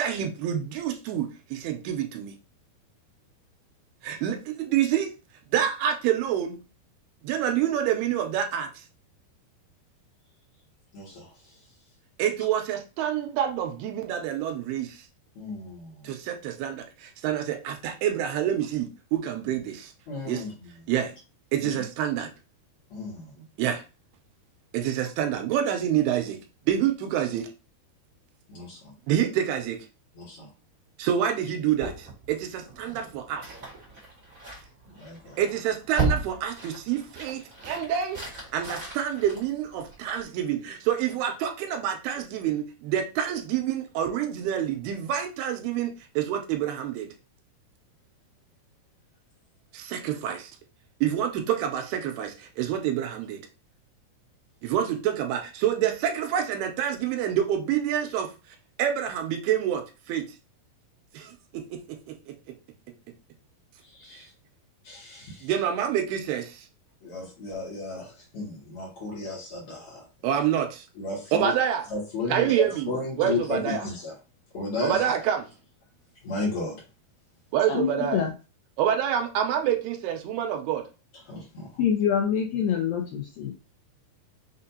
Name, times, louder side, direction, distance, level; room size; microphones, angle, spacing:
voice 1, 0.0-2.4 4.0-5.1 5.5-6.6 7.2-8.9 12.2-15.1 16.0-19.9 20.2-20.5 20.9-21.1 21.5-22.3 23.4-23.8 24.7-26.4 26.7-27.5 29.1-29.9 30.4-30.5 31.0-33.6 35.4-38.2 38.5-47.1 49.7-50.5 51.0-53.5 54.6-58.3 58.8-60.4 61.1-62.6 64.1-64.2 65.4-66.7 70.2-70.9 71.3-71.8 72.3-72.9 73.2-73.9 74.8-75.5 77.5-78.2 78.8-80.9, right 10 dB, 85° right, 2.6 m, -27 dB
voice 2, 10.9-11.6 15.3-16.1 20.1-20.7 21.6-21.7 22.9-23.3 28.5-28.9 30.1-30.5 35.0-35.4 63.8-64.3 64.8-65.5 67.0-70.1 70.9-71.5 71.9-74.1 74.5-75.0 76.2-76.8 81.3-81.7, left 3 dB, 55° left, 1.7 m, -34 dB
sound 1, 31.8-40.2, right 3 dB, 30° right, 1.5 m, -35 dB
voice 3, 77.7-78.3 81.8-83.5, left 8 dB, 75° left, 2.2 m, -25 dB
6.3 x 2.6 x 2.7 m
omnidirectional pair, 4.6 m